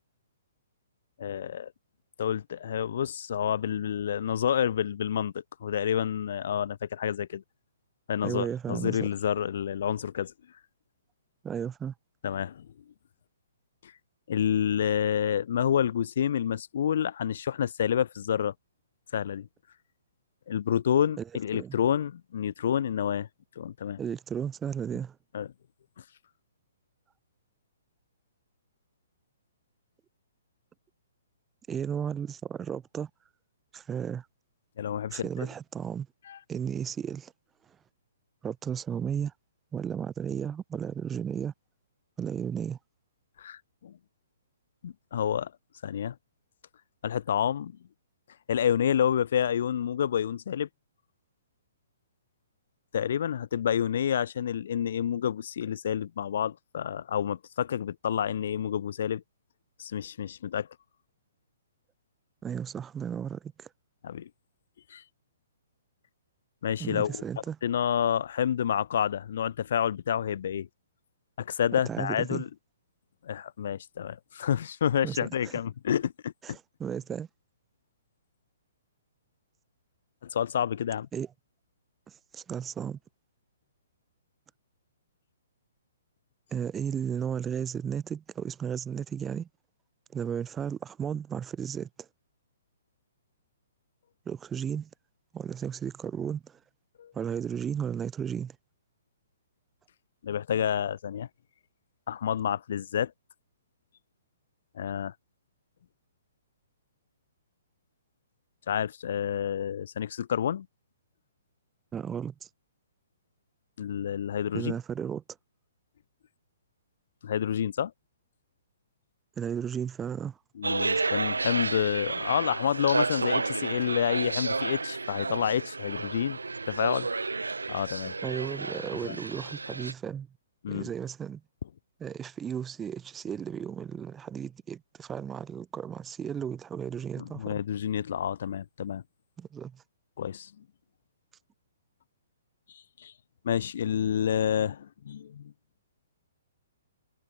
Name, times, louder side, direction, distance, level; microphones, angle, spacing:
voice 1, 1.2-1.7 2.2-7.4 8.1-10.3 12.2-12.7 13.8-13.9 14.3-18.5 19.1-19.5 20.5-23.3 23.6-24.0 25.3-25.5 34.8-35.5 36.3-36.4 43.4-43.9 44.8-45.5 45.8-46.1 47.0-47.7 48.5-50.7 52.9-59.2 59.8-60.7 64.0-64.3 64.9-65.0 66.6-67.2 67.6-70.7 71.4-72.5 73.2-76.3 80.3-81.1 97.0-97.1 100.2-101.3 102.1-103.1 104.8-105.1 108.7-110.7 113.8-114.7 117.2-117.9 120.6-126.4 126.7-127.1 127.7-128.1 129.0-129.2 130.6-130.9 137.2-139.0 140.2-140.6 142.7-143.1 143.4-145.5, left 9 dB, 60° left, 0.6 m, -29 dB
voice 2, 8.2-9.0 11.4-11.9 21.2-21.3 21.5-21.8 24.0-25.2 31.7-33.1 33.7-34.3 35.1-36.1 36.5-37.3 38.4-39.3 39.7-41.5 42.2-42.8 62.4-63.7 66.8-67.6 71.9-72.4 75.0-75.2 75.4-75.5 76.4-77.3 81.1-81.3 82.1-83.0 86.5-89.5 90.1-92.1 94.3-94.9 95.3-96.6 97.1-98.6 111.9-112.5 114.5-115.2 119.4-120.4 128.2-130.3 130.7-131.4 132.0-137.6 139.4-139.8, right 8 dB, 15° right, 5.0 m, -34 dB
sound 1, 120.6-129.9, right 3 dB, 90° right, 2.4 m, -31 dB
hypercardioid pair, 130°, 0 cm